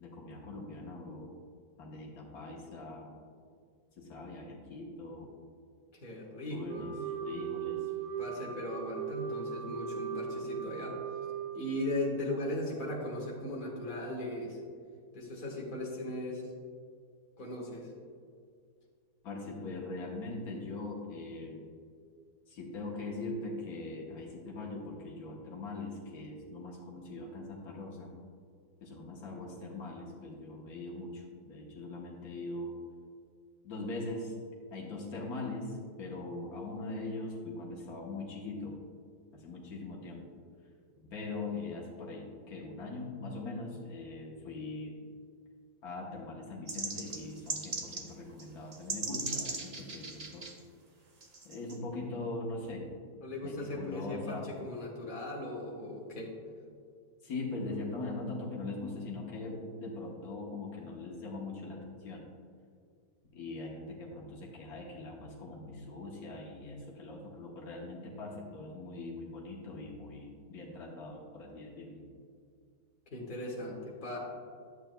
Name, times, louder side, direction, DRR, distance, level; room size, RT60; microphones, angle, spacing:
voice 1, 0.0-1.4 1.8-3.2 4.0-5.3 6.5-7.9 19.2-21.7 22.5-28.1 28.8-32.8 33.6-34.4 34.7-38.8 39.3-40.3 41.0-45.0 45.8-50.4 51.4-52.9 53.4-54.5 57.2-62.3 63.3-72.1, left 2 dB, 75° left, -2 dB, 1.5 m, -41 dB
voice 2, 5.9-6.8 8.2-11.2 11.5-14.6 15.1-16.4 17.4-17.9 53.2-56.3 73.1-74.2, left 1 dB, 35° left, -3 dB, 1.5 m, -38 dB
Wind instrument woodwind instrument, 6.7-12.3, right 7 dB, 90° right, 1.2 m, -39 dB
sound 1, 46.7-48.1 48.4-48.5 48.7-50.5 51.2-51.8, right 3 dB, 40° right, 0.5 m, -37 dB
11.5 x 8.0 x 2.2 m, 2.1 s
omnidirectional pair, 1.6 m